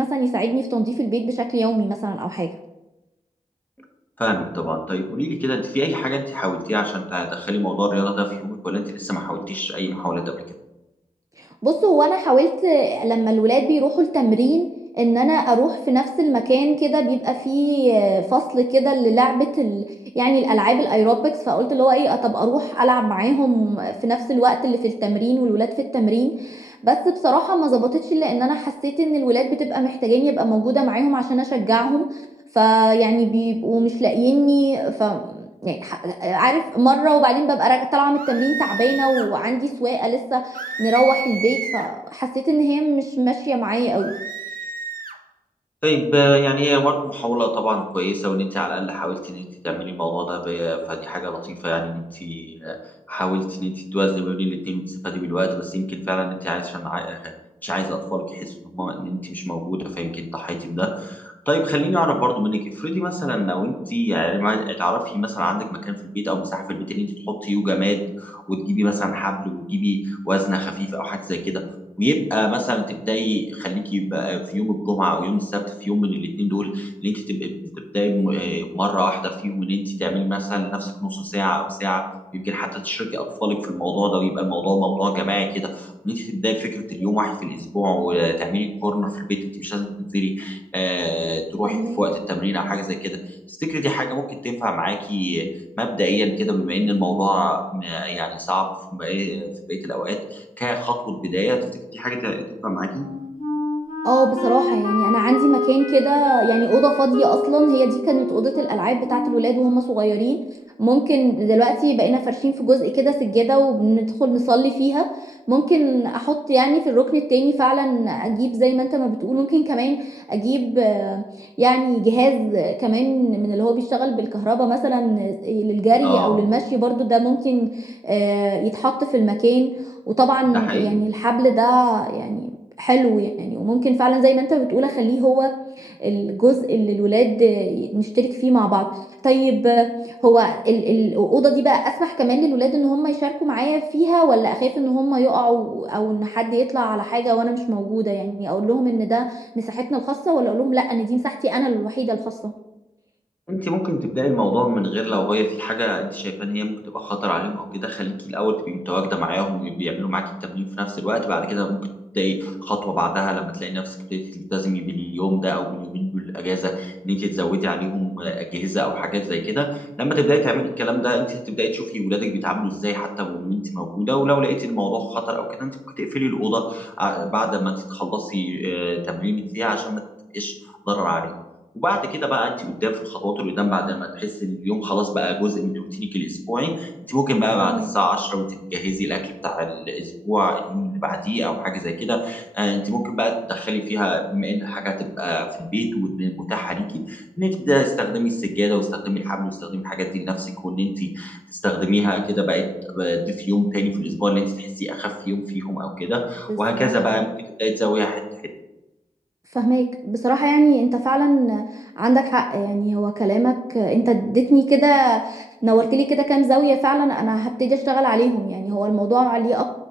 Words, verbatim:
مثلًا يساعدني في تنضيف البيت بشكل يومي مثلًا أو حاجة. فاهمِك طبعًا. طيب قولي لي كده، أنتِ في أي حاجة أنتِ حاولتيها عشان تدخّلي موضوع الرياضة ده في يومِك، والّا أنتِ لسه ما حاولتيش أي محاولات قبل كده؟ بُص، هو أنا حاولت لمّا الولاد بيروحوا التمرين إن أنا أروح في نفس المكان كده بيبقى فيه فصل كده للعبة ال يعني الألعاب الaerobics، فقُلت اللي هو إيه، طَب أروح ألعب معاهم في نفس الوقت اللي في التمرين والولاد في التمرين، بس بصراحة ما ضبطتش لإن أنا حسيت إن الولاد بتبقى محتاجاني أبقى موجودة معاهم عشان أشجعهم، فيعني بيبقوا مش لاقيينّي ف يعني ح عارف مرّة وبعدين بابقى راج طالعة من التمرين تعبانة وعندي سواقة لسه نروّح البيت، فحسيت إن هي مش ماشية معايا أوي. طيب آه، يعني هي برضه محاولة طبعًا كويسة، وإن أنتِ على الأقل حاولتِ إن أنتِ تعملي الموضوع ده ب فدي حاجة لطيفة يعني إن أنتِ حاولتِ إن أنتِ توازني ما بين الاتنين وتستفادي بالوقت، بس يمكن فعلًا أنتِ عشان ع مش عايزة أطفالِك يحسّوا إن هم إن أنتِ مش موجودة، فيمكن ضحيتِ بده. طيب خلّيني أعرف برضه منِّك، افرضي مثلًا لو أنتِ يعني ما تعرفي مثلًا عندِك مكان في البيت أو مساحة في البيت إن أنتِ تحطّي يوجا mat، وتجيبي مثلًا حبل وتجيبي وزنة خفيفة أو حاجة زي كده، ويبقى مثلًا تبدئي خلّيكِ يبقى في يوم الجمعة أو يوم السبت، في يوم من الاتنين دول، إن أنتِ تبقي بتبدئي بم آآ مرّة واحدة فيهم إن أنتِ تعملي مثلًا لنفسِك نُص ساعة أو ساعة، ويمكن حتى تشركي أطفالِك في الموضوع ده، ويبقى الموضوع موضوع جماعي كده، وإن أنتِ تبدئي بفكرة اليوم واحد في الأسبوع، وتعملي corner في البيت، أنتِ مش لازم تنزلي آآ تروحي في وقت فاهماك. التمرين أو حاجة زي كده. تفتكري دي حاجة ممكن تنفع معاكِ مبدئيًا كده، بما إن الموضوع م يعني صعب في بقي في بقية الأوقات، كخطوة بداية، تفتكري دي حاجة ت تنفع معاكِ؟ آه، بصراحة يعني أنا عندي مكان كده يعني أوضة فاضية أصلًا، هي دي كانت أوضة الألعاب بتاعة الولاد وهُم صغيرين، ممكن دلوقتي بقينا فارشين في جزء كده سجادة وبندخل نصلي فيها، ممكن أحط يعني في الركن التاني فعلًا أجيب زي ما أنت ما بتقول، ممكن كمان أجيب آه، يعني جهاز كمان من اللي هو بيشتغل بالكهربا مثلًا للجري أو آه، للمشي برضه، ده ممكن آآ يتحط في المكان، ده وطبعًا حقيقي. يعني الحبل ده يعني حلو يعني، وممكن فعلًا زي ما أنت بتقول أخلّيه هو الجزء اللي الولاد ي نشترك فيه مع بعض. طيب هو ال الأوضة دي بقى أسمح كمان للولاد إن هم يشاركوا معايا فيها والّا أخاف إن هم يقعوا أو إن حد يطلع على حاجة وأنا مش موجودة؟ يعني أقول لهم إن ده مساحتنا الخاصة والّا أقول لهم لأ، إن دي مساحتي أنا الوحيدة الخاصة؟ أنتِ ممكن تبدئي الموضوع من غير، لو هي في حاجة أنتِ شايفة إن هي ممكن تبقى خطر عليهم أو كده، خليكِ الأول تبقي متواجدة معاهم وبيعملوا معاكِ التمرين في نفس الوقت، بعد كده ممكن تبدئي خطوة بعدها لمّا تلاقي نفسِك ابتديتِ تلتزمي باليوم ده أو باليومين دول الأجازة، إن أنتِ تزوّدي عليهم أجهزة أو حاجات زي كده. لمّا تبدئي تعملي الكلام ده، أنتِ هتبدئي تشوفي ولادِك بيتعاملوا إزاي حتى وأنتِ موجودة، ولو لقيتِ الموضوع خطر أو كده، أنتِ ممكن تقفلي الأوضة ع بعد ما أنتِ تخلّصي آآ تمرينِك فيها عشان ما تبقيش ضرر عليهم. وبعد كده بقى أنتِ قدّام في الخطوات اللي قدّام، بعد ما تحسّي إن اليوم خلاص بقى جزء من روتينِك الأسبوعي، أنتِ ممكن بقى بعد فاهماك. الساعة عشرة وأنتِ بتجهّزي الأكل بتاع الأسبوع اليوم اللي بعديه أو حاجة زي كده، آآ أنتِ ممكن بقى تدخّلي فيها، بما إن الحاجة هتبقى في البيت وإن متاحة ليكِ، إن أنتِ تبدئي تستخدمي السجادة واستخدمي الحبل واستخدمي الحاجات دي لنفسِك، وإن أنتِ تستخدميها كده بقت ب ضيفي يوم تاني في الأسبوع اللي أنتِ تحسّيه أخف يوم فيهم أو كده، وهكذا بقى بصراحة ممكن تبدئي تزوّديها حتّة، حتّة. فاهماك. بصراحة يعني أنت فعلًا عندك حق، يعني هو كلامك أنت ادّيتني كده نوّرت لي كده كام زاوية فعلًا أنا هابتدي أشتغل عليهم، يعني هو الموضوع ليه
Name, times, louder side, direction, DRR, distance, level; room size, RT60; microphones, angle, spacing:
voice 1, 0.0-2.5 11.6-14.7 14.9-19.8 20.2-25.7 25.9-32.2 32.5-44.1 91.6-92.0 104.0-110.4 110.8-132.5 132.8-135.5 135.8-152.5 187.6-187.9 206.5-207.2 209.5-219.7, right 2 dB, 25° right, 5 dB, 0.5 m, -19 dB
voice 2, 4.2-10.4 45.8-52.8 53.1-57.3 57.6-71.6 72.0-82.1 82.3-95.5 95.8-103.1 126.0-126.4 130.5-131.0 153.5-161.9 162.1-180.0 180.3-181.3 181.7-202.7 202.9-208.2, equal, 10° left, 2 dB, 1.2 m, -24 dB
sound 1, 38.1-39.3 40.5-42.0 43.9-45.2, right 5 dB, 85° right, 0.6 m, -29 dB
Wind instrument woodwind instrument, 102.9-110.4, left 3 dB, 70° left, 1.6 m, -26 dB
7.3 x 4.1 x 5.0 m, 0.95 s
wide cardioid pair, 45°, 14 cm